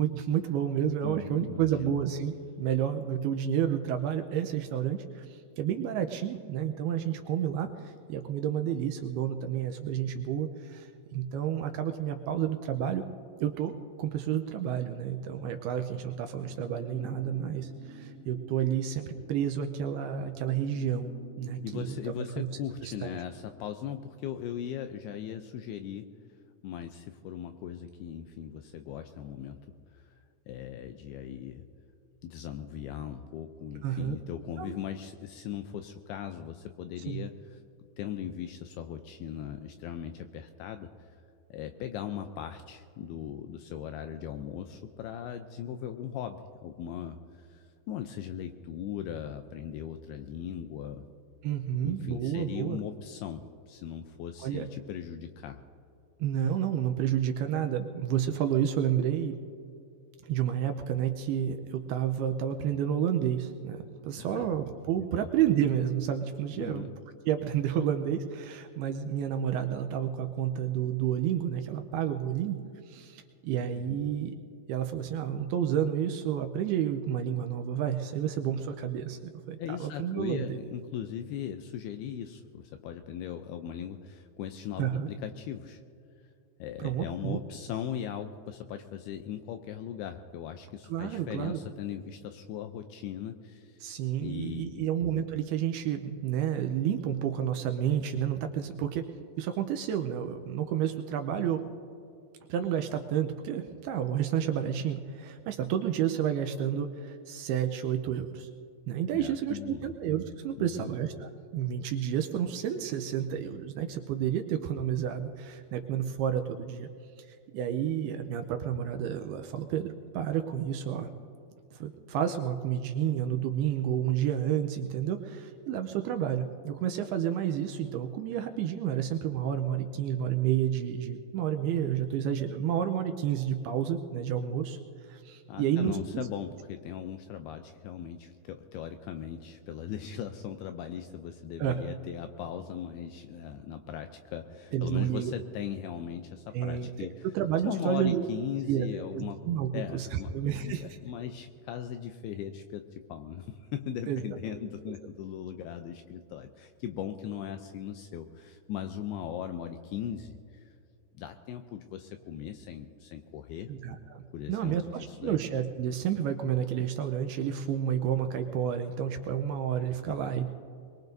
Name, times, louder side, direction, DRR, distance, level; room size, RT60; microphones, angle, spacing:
voice 1, 0.0-13.0 13.4-13.7 14.0-21.1 21.4-22.5 22.8-23.1 33.8-34.2 34.6-34.8 37.1-37.2 51.4-52.8 54.4-54.7 56.2-59.4 60.2-66.9 67.3-72.6 72.9-74.4 74.7-79.2 79.5-80.6 84.8-85.1 86.8-87.4 90.9-91.6 93.8-99.1 99.4-101.7 102.5-108.5 108.9-116.9 117.2-121.1 121.7-136.3 141.6-141.9 144.7-145.3 146.5-147.1 147.3-148.3 148.7-151.0 154.1-154.2 163.7-164.2 164.5-170.5, right 9 dB, 80° right, 6 dB, 2.4 m, -30 dB
voice 2, 1.0-2.0 21.6-26.1 26.6-29.6 29.9-30.1 30.5-31.6 32.2-37.6 38.0-41.1 41.5-51.1 51.8-55.6 64.2-64.5 65.0-65.3 66.5-66.9 73.9-74.0 79.6-84.9 85.2-85.8 86.6-93.9 94.2-94.9 109.1-109.9 110.6-110.9 135.5-147.1 147.6-149.4 149.7-160.7 161.1-163.7 164.3-164.7 165.1-165.4, left 9 dB, 80° left, 7 dB, 2.3 m, -39 dB
sound 1, 16.4-26.2 26.5-26.6, left 1 dB, 40° left, 3.7 m, -51 dB
23.0 x 21.5 x 2.7 m, 2.4 s
omnidirectional pair, 5.0 m